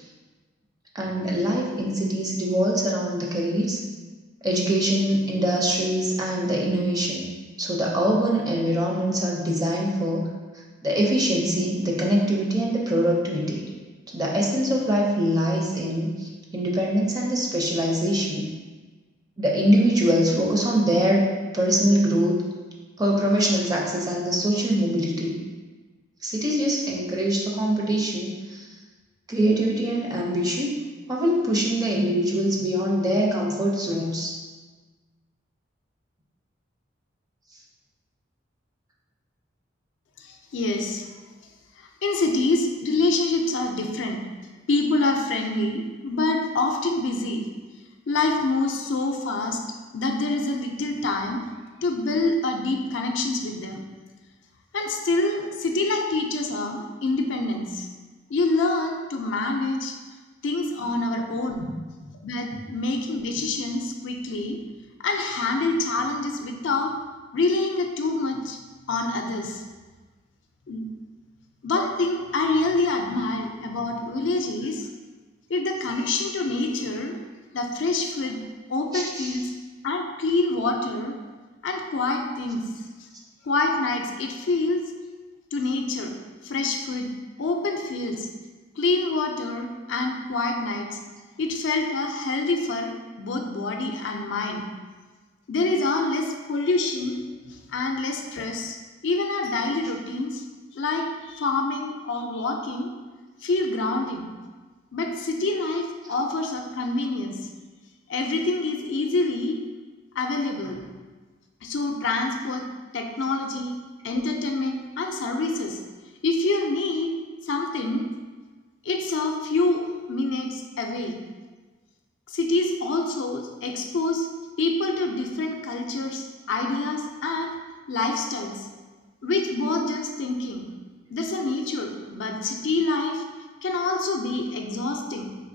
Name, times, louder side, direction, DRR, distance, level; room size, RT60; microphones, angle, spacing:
voice 1, 0.9-3.8 4.4-7.3 7.6-10.2 10.8-13.7 14.1-18.5 19.4-21.3 21.5-22.4 23.0-25.3 26.2-28.7 29.3-30.7 31.1-34.4 61.6-61.7 62.0-62.1 78.9-79.3, equal, 20° right, -2 dB, 0.5 m, -23 dB
voice 2, 40.2-41.1 42.0-44.3 44.7-47.5 48.1-49.7 49.9-51.5 51.8-53.8 54.7-57.9 58.3-60.0 60.4-61.7 62.2-64.6 65.0-67.0 67.3-68.6 68.9-69.6 70.7-70.8 71.6-74.9 75.5-77.2 77.5-78.4 78.7-79.5 79.8-81.2 81.6-82.7 83.4-84.9 85.5-86.2 86.4-87.1 87.4-88.3 88.8-91.0 91.4-94.7 95.5-98.8 99.0-100.4 100.7-102.9 103.4-104.3 104.9-107.5 108.1-109.7 110.2-110.9 111.6-112.7 112.9-113.8 114.0-115.8 116.2-118.1 118.8-121.2 122.3-124.3 124.6-127.6 127.9-128.7 129.2-130.7 131.1-133.3 133.6-135.4, left 2 dB, 80° left, 3 dB, 0.4 m, -26 dB
4.2 x 3.1 x 2.6 m, 1.3 s
head